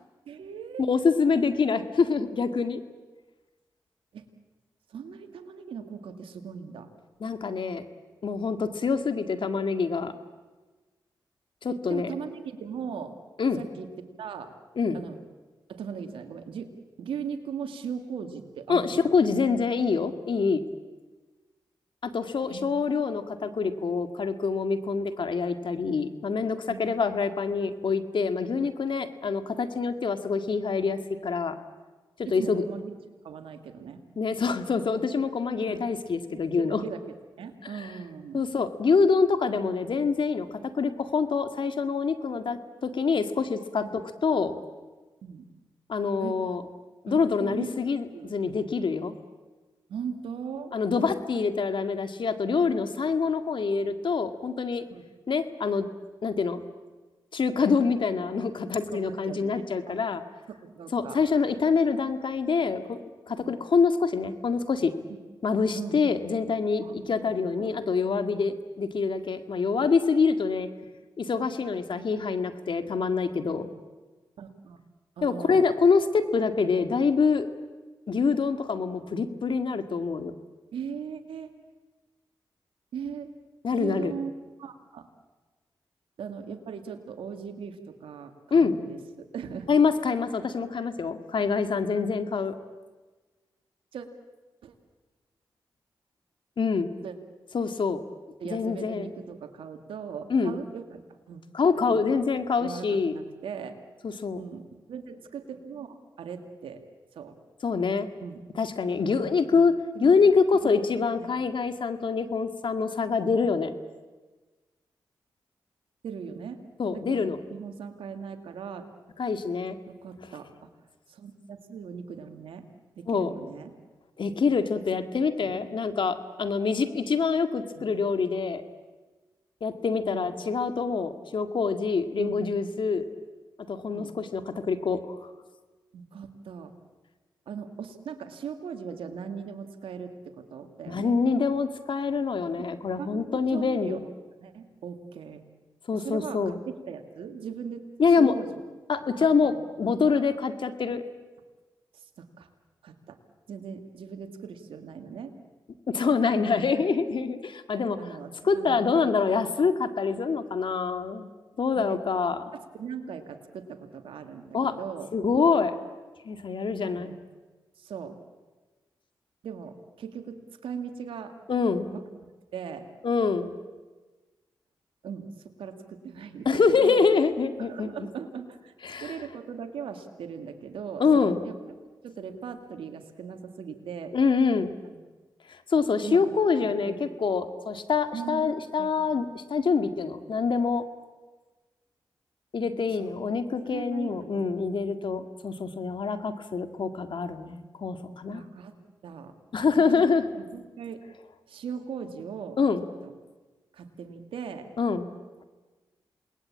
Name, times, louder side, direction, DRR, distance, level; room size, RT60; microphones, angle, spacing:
voice 1, 0.3-0.9 1.3-1.4 1.7-1.8 4.1-4.2 4.9-6.9 11.7-13.1 13.6-13.9 14.2-14.5 14.9-15.1 15.7-16.7 17.0-19.1 22.5-23.0 26.7-26.8 32.3-32.9 33.2-34.0 35.6-35.8 36.3-37.0 37.4-38.5 45.2-45.4 46.2-46.4 47.1-47.7 48.1-48.3 49.9-50.8 53.3-53.4 54.9-55.0 58.9-60.0 60.5-61.2 63.4-63.5 65.7-66.1 66.8-67.3 67.6-67.7 74.4-74.8 75.2-75.7 80.7-81.5 82.9-83.3 83.7-84.3 84.6-85.1 86.2-89.7 93.9-94.1 94.6-94.7 97.0-97.1 98.4-101.0 101.3-101.4 101.7-102.0 102.6-103.8 104.4-104.6 104.9-106.8 107.2-107.3 108.2-108.4 109.2-109.7 110.0-110.2 111.2-111.3 116.0-116.6 116.9-118.9 119.9-120.5 121.1-122.6 123.0-123.8 125.4-125.6 127.8-127.9 130.1-130.3 132.2-132.4 133.9-134.1 135.9-136.7 137.5-141.2 143.0-144.0 144.4-145.4 145.9-146.6 146.9-147.8 148.2-148.5 149.4-149.7 152.2-152.5 152.8-153.2 153.5-155.3 158.0-158.8 161.7-162.0 162.5-165.1 166.8-167.2 167.8-168.2 169.4-171.3 171.9-172.0 172.5-172.9 175.0-175.3 175.6-177.0 177.6-178.7 179.0-181.6 181.8-184.1 184.9-185.0 186.0-186.2 186.8-187.0 188.1-188.5 188.8-189.2 193.0-193.1 193.7-194.5 198.3-198.7 199.0-199.3 199.8-201.0 201.5-202.6 203.0-203.1 203.7-204.7, right 7 dB, 85° right, 6 dB, 2.3 m, -39 dB
voice 2, 0.8-2.8 7.2-7.8 8.2-10.1 11.6-12.1 13.4-13.6 14.8-15.0 18.7-20.6 22.0-31.6 32.2-32.6 34.2-36.8 37.6-37.9 38.3-44.5 45.9-46.6 47.0-49.1 50.7-54.8 55.3-55.9 56.2-56.6 57.3-60.2 60.9-63.0 63.3-64.9 65.4-70.7 71.2-73.7 75.2-77.5 78.1-80.3 83.6-84.1 88.5-88.8 89.7-92.5 96.6-96.9 97.5-98.0 98.5-99.1 100.3-100.6 101.5-103.1 104.0-104.4 107.6-108.1 108.6-109.7 110.0-113.7 116.8-117.4 119.2-119.8 123.1-123.3 124.2-128.6 129.6-133.1 133.7-135.3 140.9-144.0 145.9-146.6 148.0-148.3 148.9-149.5 149.8-151.0 155.9-158.0 158.4-161.3 161.6-162.4 164.5-164.7 165.1-165.7 166.3-167.1 171.5-171.9 173.0-173.5 176.5-177.9 178.8-179.2 181.0-181.4 184.1-184.7 185.5-190.8 192.5-198.4 199.5-200.3 202.6-202.8 204.8-205.1, left 5 dB, 65° left, 9 dB, 2.0 m, -25 dB
28.5 x 20.5 x 8.6 m, 1.3 s
supercardioid pair, 40°, 9 cm